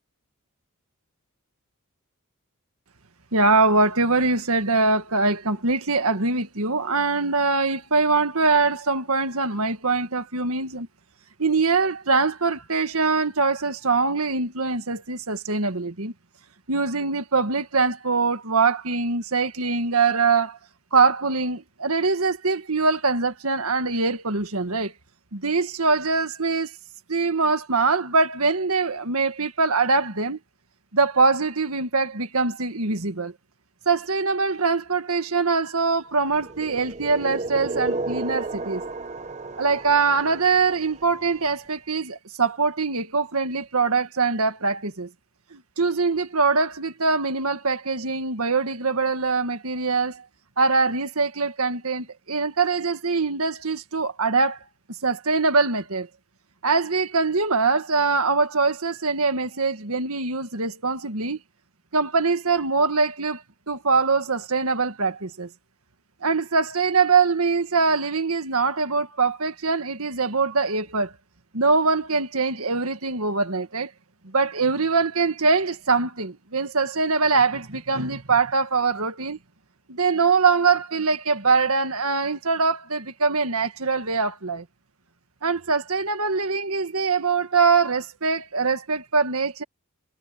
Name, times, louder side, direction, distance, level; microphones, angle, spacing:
voice 1, 3.3-10.9 11.4-16.1 16.7-20.6 20.9-24.9 25.3-26.7 27.1-30.4 30.9-33.3 33.9-38.8 39.6-45.1 45.5-50.2 50.6-54.6 55.0-56.1 56.6-61.4 61.9-65.5 66.2-71.1 71.5-73.9 74.2-79.4 79.9-84.7 85.4-89.6, right 4 dB, 70° right, 1.9 m, -23 dB
sound 1, 36.3-41.3, right 3 dB, 30° right, 1.0 m, -33 dB
head